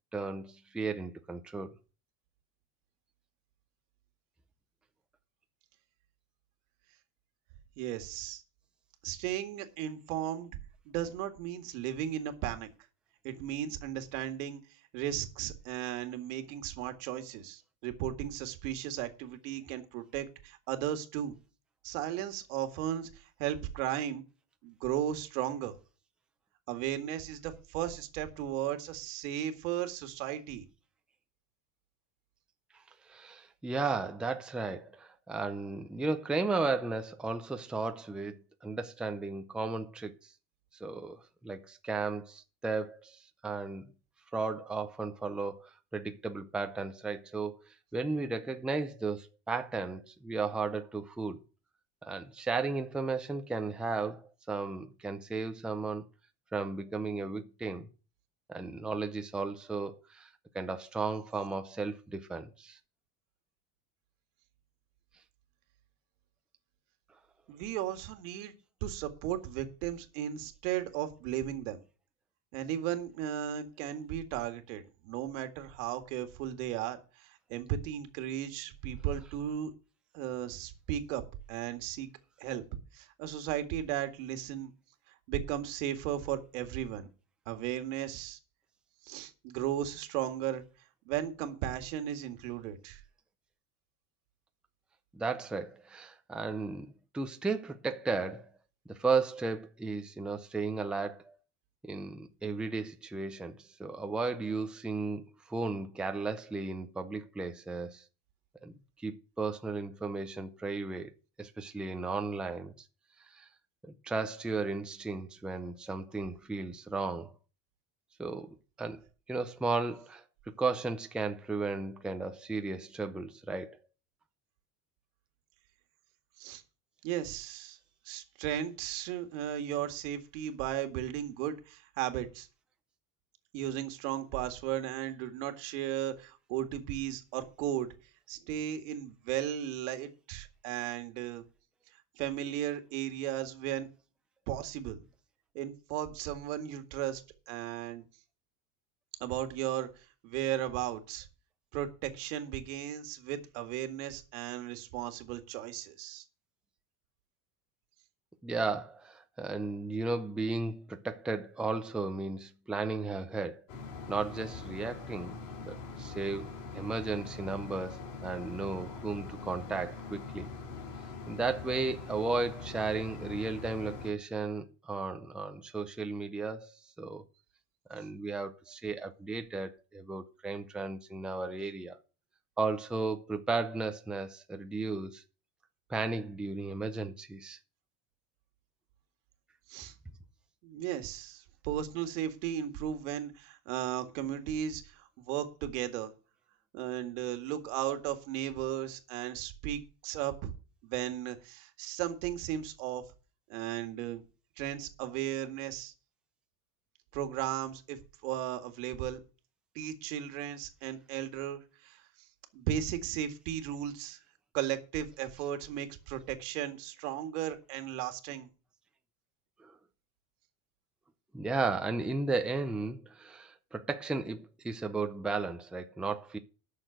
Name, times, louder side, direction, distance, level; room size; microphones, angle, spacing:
voice 1, 0.1-1.7 33.1-40.3 40.8-43.9 44.3-47.6 47.9-51.4 52.0-56.1 56.5-57.9 58.5-60.3 60.5-62.8 95.1-96.9 97.1-98.5 99.0-101.4 101.8-108.0 108.6-108.7 109.0-111.1 111.4-112.7 113.3-113.5 113.8-117.3 118.2-119.0 119.3-120.2 120.6-123.8 158.4-163.6 164.1-170.5 171.3-177.2 177.9-182.0 182.6-185.2 185.9-187.6 219.6-219.7 221.3-226.4, right 3 dB, 5° right, 0.5 m, -35 dB
voice 2, 7.8-8.4 9.0-10.5 10.9-12.7 13.2-14.6 14.9-21.4 21.8-24.2 24.6-25.7 26.7-30.6 67.5-68.5 68.8-71.8 72.5-79.7 80.1-82.1 82.4-82.6 82.9-84.7 85.3-87.1 87.5-88.4 89.0-90.6 91.1-93.0 126.4-126.6 127.0-127.8 128.1-132.5 133.5-137.9 138.3-141.4 142.2-143.9 144.5-145.0 145.5-147.2 147.5-148.1 149.2-149.9 150.2-151.3 151.7-156.2 189.7-189.9 190.6-196.1 196.7-200.5 200.8-203.0 203.5-204.2 204.6-205.9 207.1-209.2 209.8-212.0 212.5-214.2 214.5-218.5, right 11 dB, 80° right, 2.1 m, -35 dB
sound 1, 163.7-174.1, left 4 dB, 85° left, 3.2 m, -43 dB
9.8 x 6.6 x 8.0 m
cardioid pair, 170°, 37 cm